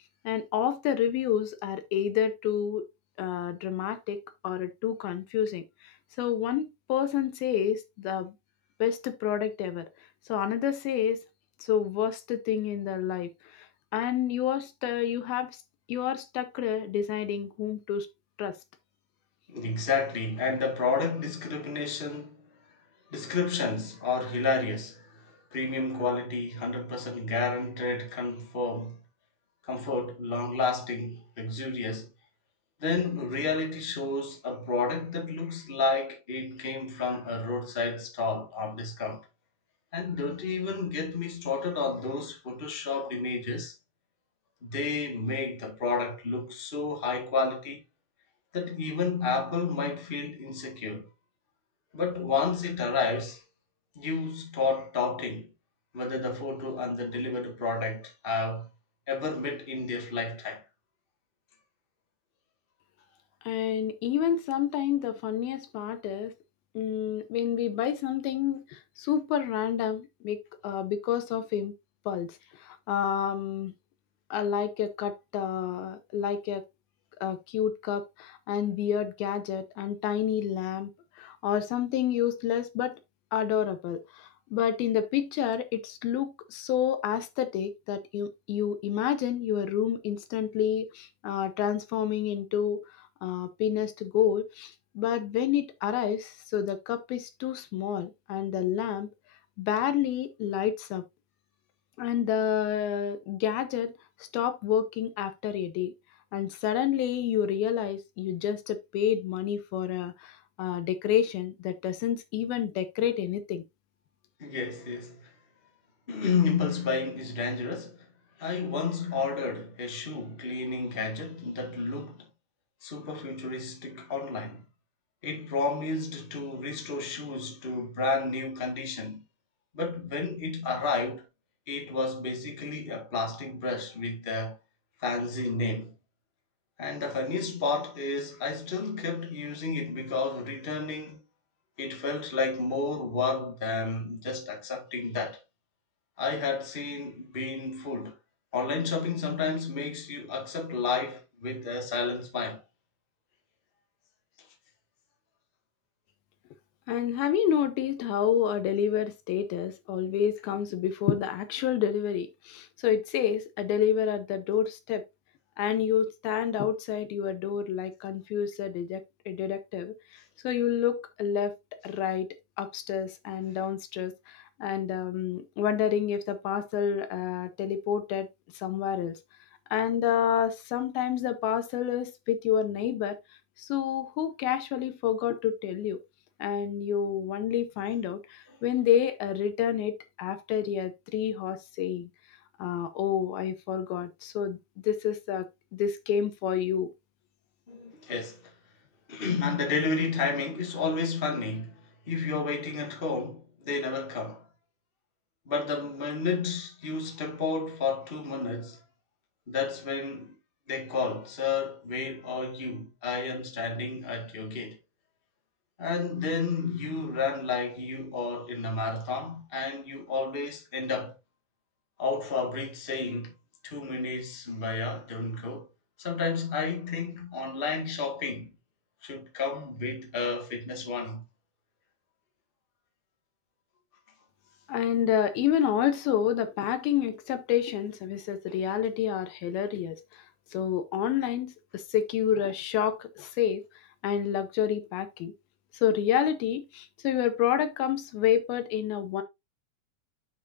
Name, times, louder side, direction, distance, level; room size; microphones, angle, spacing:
voice 1, 0.3-2.9 3.2-8.3 8.8-9.9 10.3-11.2 11.6-13.7 13.9-15.6 15.9-18.1 18.4-18.6 63.4-66.3 66.8-71.7 72.1-73.7 74.3-76.6 77.2-80.9 81.2-83.0 83.3-92.8 93.2-99.1 99.6-101.0 102.0-103.9 104.2-105.9 106.3-113.6 156.9-165.1 165.6-169.0 169.3-171.6 171.8-172.3 172.6-178.3 178.5-179.2 179.7-183.2 183.6-186.0 186.4-192.1 192.6-194.6 194.8-196.9 234.7-240.2 240.5-243.6 244.0-245.3 245.8-249.2, left 9 dB, 80° left, 2.5 m, -29 dB
voice 2, 19.5-22.5 23.1-29.0 29.6-32.1 32.8-39.2 39.9-43.7 44.6-47.8 48.5-51.1 51.9-53.4 53.9-55.5 55.9-58.7 59.1-60.6 114.4-115.3 116.1-118.0 118.4-122.3 122.8-124.6 125.2-129.2 129.7-131.2 131.7-134.6 135.0-135.9 136.8-141.2 141.8-145.4 146.2-148.2 148.5-152.6 197.7-198.5 199.1-201.8 202.1-204.5 205.4-208.8 209.5-210.3 210.7-214.8 215.8-221.1 222.0-223.3 223.6-225.7 226.0-228.5 229.0-231.2, left 4 dB, 30° left, 1.0 m, -31 dB
9.5 x 5.4 x 2.7 m
omnidirectional pair, 4.5 m